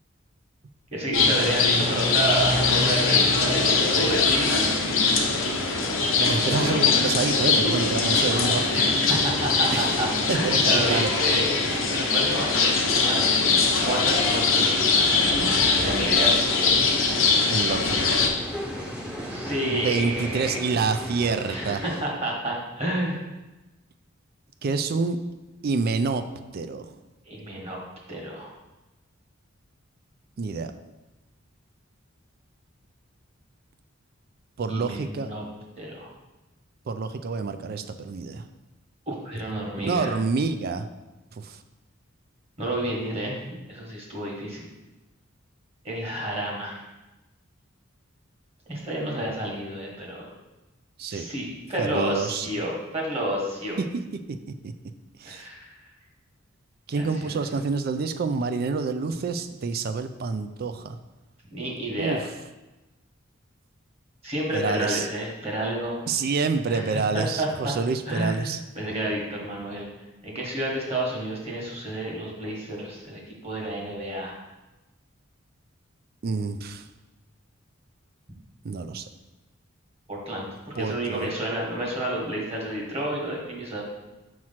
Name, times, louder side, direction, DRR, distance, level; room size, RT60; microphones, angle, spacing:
voice 1, 0.9-4.8 8.7-16.7 19.3-20.6 21.5-23.2 27.2-27.8 28.1-28.5 34.7-35.4 35.8-36.1 39.1-40.1 42.6-43.4 43.7-44.7 45.8-46.8 48.7-50.2 51.1-53.8 55.2-55.7 57.0-57.4 61.5-62.2 64.2-66.0 66.7-67.7 68.1-69.9 70.2-74.4 80.1-83.8, right 1 dB, 30° right, -2 dB, 1.5 m, -30 dB
sound 1, 1.1-18.3, left 4 dB, 75° left, 0.8 m, -22 dB
sound 2, 2.4-22.0, equal, 5° right, 0.8 m, -36 dB
voice 2, 6.2-8.7 9.7-9.9 10.3-11.1 17.5-18.3 19.6-21.8 24.6-25.2 25.6-26.2 26.5-26.9 30.4-30.7 34.6-35.3 36.9-38.5 39.8-40.9 41.3-41.6 51.0-51.3 51.8-52.5 54.3-54.4 54.6-54.7 55.2-55.5 56.9-61.0 62.0-62.2 64.5-65.1 66.1-68.6 76.2-76.8 78.6-79.1 80.8-81.3, right 4 dB, 50° right, 8 dB, 0.4 m, -27 dB
6.1 x 3.1 x 5.7 m, 1.1 s
head